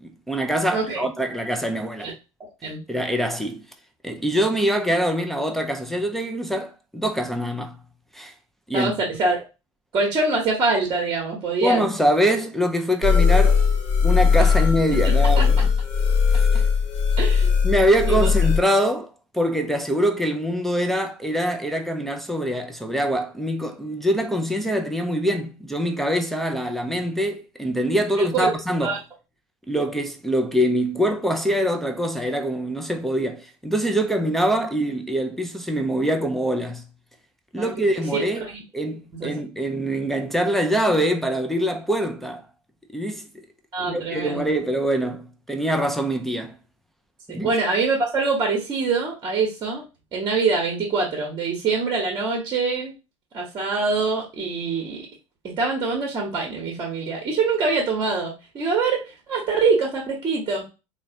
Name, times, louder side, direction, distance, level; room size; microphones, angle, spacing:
voice 1, 0.0-2.1 2.9-3.6 4.0-7.8 8.1-8.3 8.7-8.9 11.6-13.6 14.0-15.7 16.4-16.6 17.6-29.0 29.7-36.8 37.5-38.5 38.7-42.4 42.9-43.3 43.8-46.6 47.3-47.5, equal, ahead, 0.4 m, -24 dB
voice 2, 0.7-1.0 2.0-2.1 2.4-2.8 8.7-9.4 9.9-11.9 15.4-15.5 17.2-17.5 18.1-18.2 28.2-28.5 28.8-29.0 37.6-37.7 38.1-38.6 39.2-39.3 43.7-44.5 47.4-49.8 50.1-52.9 53.3-55.0 55.4-59.0 59.3-60.6, right 4 dB, 25° right, 0.9 m, -24 dB
sound 1, 13.0-18.6, left 6 dB, 60° left, 0.8 m, -19 dB
3.8 x 2.1 x 2.7 m
figure-of-eight pair, 80°, 17 cm